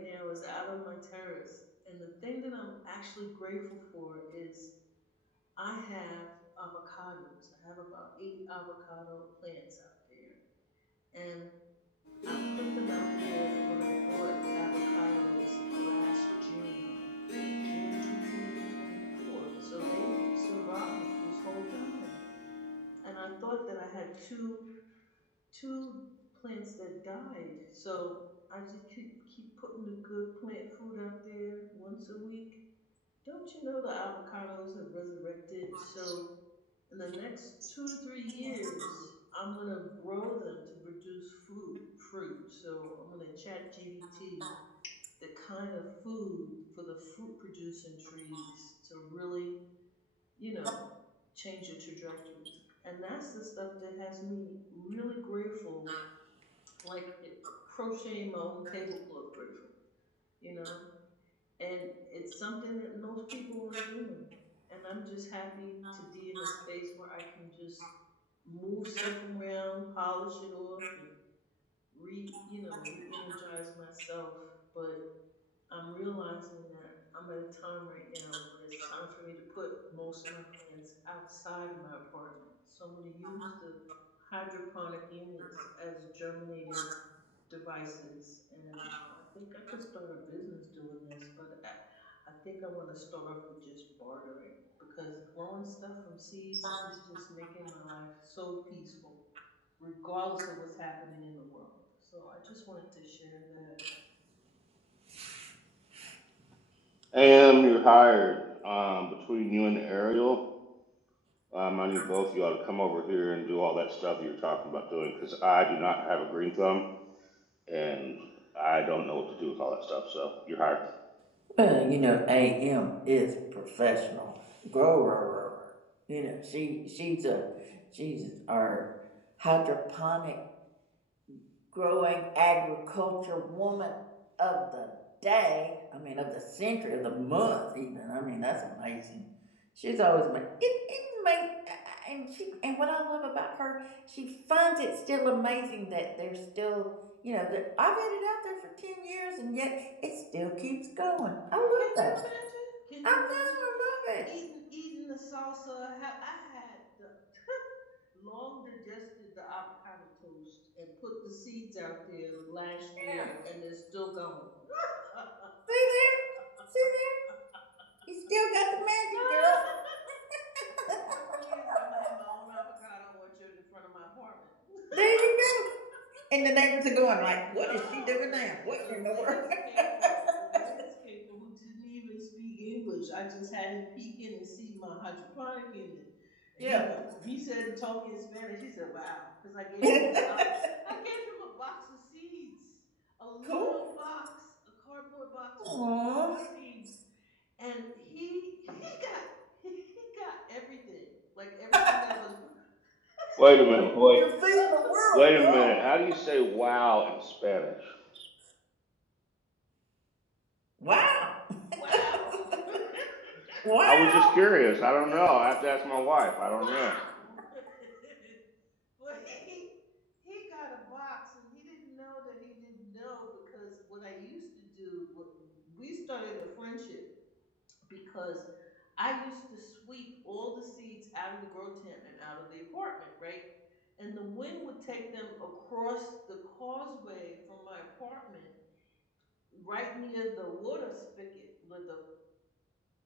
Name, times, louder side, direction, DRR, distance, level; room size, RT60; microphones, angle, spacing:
voice 1, 0.0-4.7 5.6-6.3 6.6-10.3 11.1-11.5 12.2-17.0 17.6-22.2 23.0-25.0 25.5-26.0 26.3-28.2 28.5-32.4 33.2-36.3 36.9-44.5 45.2-49.5 50.4-50.8 51.3-52.6 52.8-55.9 56.8-57.3 57.6-59.6 60.4-60.8 61.6-64.3 64.7-67.9 68.4-71.1 71.9-75.0 75.7-83.8 84.2-86.9 87.5-94.5 94.8-99.1 99.8-101.8 102.1-103.7 151.8-153.5 153.9-154.0 154.3-157.6 158.1-165.7 169.1-170.2 171.1-175.5 176.1-176.2 177.5-186.0 186.3-190.4 190.9-192.5 193.2-194.5 194.8-197.0 197.6-199.2 199.6-201.1 201.3-202.3 202.8-203.5 204.5-204.9 211.7-214.3 214.8-215.3 216.5-218.4 219.0-219.7 220.2-227.0 227.9-233.4 234.0-238.5 239.5-242.0, left 1 dB, 30° left, -2 dB, 1.4 m, -43 dB
Harp, 12.1-23.1 23.3-23.4, left 2 dB, 65° left, 1.0 m, -35 dB
voice 2, 35.7-36.1 38.5-38.9 44.4-44.5 48.3-48.5 55.9-56.0 60.6-60.7 63.7-63.9 65.8-65.9 66.4-66.5 70.8-70.9 72.3-72.4 73.1-73.2 78.8-78.9 83.2-83.5 85.5-85.6 86.7-86.8 88.8-89.1 89.7-89.8 96.5-96.9 103.8-103.9 105.1-105.5 105.9-106.2 111.9-112.0 121.6-124.3 124.6-125.7 126.1-127.4 127.7-128.8 129.4-130.3 131.3-131.4 131.7-133.9 134.4-134.9 135.2-139.2 139.8-143.8 144.1-146.9 147.2-148.5 148.8-152.1 153.0-154.3 163.0-163.3 165.7-166.2 166.7-167.2 168.1-169.6 170.5-171.4 171.7-172.4 175.0-175.6 176.3-180.8 186.6-186.8 189.8-190.5 193.4-193.7 195.6-196.4 201.7-201.8 204.2-205.7 208.1-208.3 210.8-211.3 211.9-212.0 213.6-214.3, right 3 dB, 35° right, 3 dB, 0.9 m, -29 dB
voice 3, 107.1-110.4 111.5-116.8 117.7-118.3 118.5-120.8 203.4-204.3 205.2-207.9 213.9-216.9, equal, 5° right, 2 dB, 0.4 m, -25 dB
6.7 x 4.4 x 4.9 m, 0.93 s
head